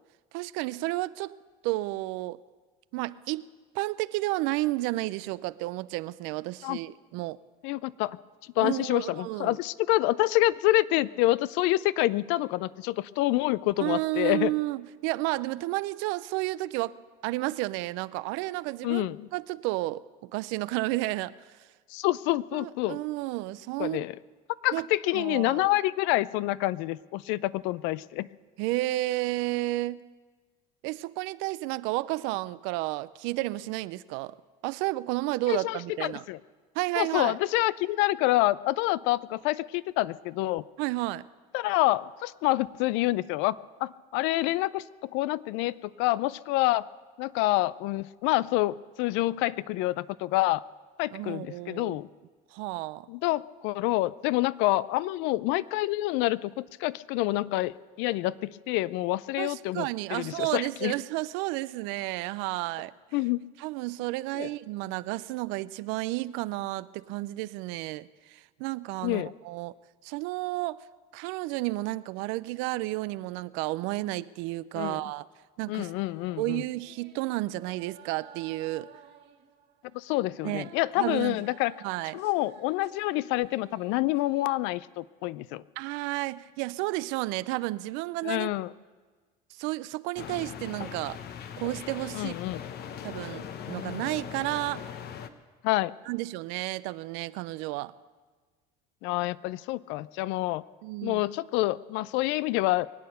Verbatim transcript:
確かにそれはちょっと、まあ、一般的ではないんじゃないでしょうかって思っちゃいますね、あ、私も。よかった。ちょっと安心しました。もう、うん。私とか私がずれてって、私そういう世界にいたのかなってちょっとふと思うこともあって。うーん。いや、まあ、でもたまにちょそういう時はありますよね。なんか、あれ、なんか自分うん。がちょっとおかしいのかなみたいな。そうそうそうそう。ううん、そんかね、感覚なん的にね、ななか割ぐらいそんな感じです。教えたことに対して。へえ。え、そこに対してなんか若さんから聞いたりもしないんですか？あ、そういえばこの前どうだっ最初はしてたみたいな。たんですよ。はいはそうそう、いはい。私は気になるから、あ、どうだったとか最初聞いてたんですけど、はいはい。そしたら、そしてまあ普通に言うんですよ。あ、あ、あれ連絡したとこうなってねとか、もしくは、なんか、うん、まあそう、通常返ってくるようなことが返ってくるんですけおお。ど、はあ。だから、でもなんか、あんまもう毎回のようになると、こっちから聞くのもなんか嫌になってきて、もう忘れようって思っ確かに。あ、てるんですよ、そうですよ。最近。そう、そうですね。はい。多分それがいい、ね、まあ、流すのが一番いいかなって感じですね。なんかあの、ね、その彼女にもなんか悪気があるようにもなんか思えないっていううん。か、なんかそうんうんうんうん。ういう人なんじゃないですかっていう。やっぱそうですよね。いね、や、多分、だ多分、から彼はい。女も同じようにされても多分何にも思わない人っぽいんですよ。ああ、いや、そうでしょうね。多分自分が何も、うん。うんそういう、そこに対してなんか、こうしてほうしい、ん。多分、のがないから、はい。なんでしょうね。多分ね、彼女は。ああ、やっぱりそうか。じゃあもう、もううん。ちょっと、まあそういう意味では、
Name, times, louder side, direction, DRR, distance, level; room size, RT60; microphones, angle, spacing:
voice 1, 0.3-1.4 1.6-2.4 2.9-3.5 3.7-7.4 8.6-9.6 13.8-21.3 22.5-24.0 24.7-24.9 25.1-25.7 28.6-30.1 30.8-34.3 34.6-36.2 36.7-37.4 40.8-41.2 51.1-52.0 52.5-53.1 59.4-62.9 63.6-69.7 70.0-70.8 71.1-75.3 75.6-75.9 76.4-78.9 80.4-80.7 81.0-81.4 81.8-82.2 85.8-88.5 89.5-91.2 91.6-92.3 93.0-94.9 96.1-97.9 100.8-101.2, right 19 dB, 80° right, 18 dB, 0.5 m, -32 dB
voice 2, 7.6-8.2 8.6-14.5 18.8-19.3 21.9-23.0 23.8-24.1 24.6-28.3 35.5-36.4 37.0-40.6 41.5-46.9 47.2-50.6 51.0-52.1 53.1-60.9 63.1-63.4 64.3-64.5 69.0-69.3 74.7-75.0 75.7-76.6 79.9-81.7 82.1-85.6 88.2-88.7 92.1-92.6 95.6-95.9 99.0-100.6 101.0-102.9, left 18 dB, 75° left, 19 dB, 0.5 m, -27 dB
sound 1, 75.8-84.6, right 9 dB, 60° right, 1.5 m, -54 dB
sound 2, 90.2-95.3, left 8 dB, 55° left, 1.0 m, -40 dB
23.0 x 8.5 x 6.7 m, 1.4 s
supercardioid pair, 90°, 20 cm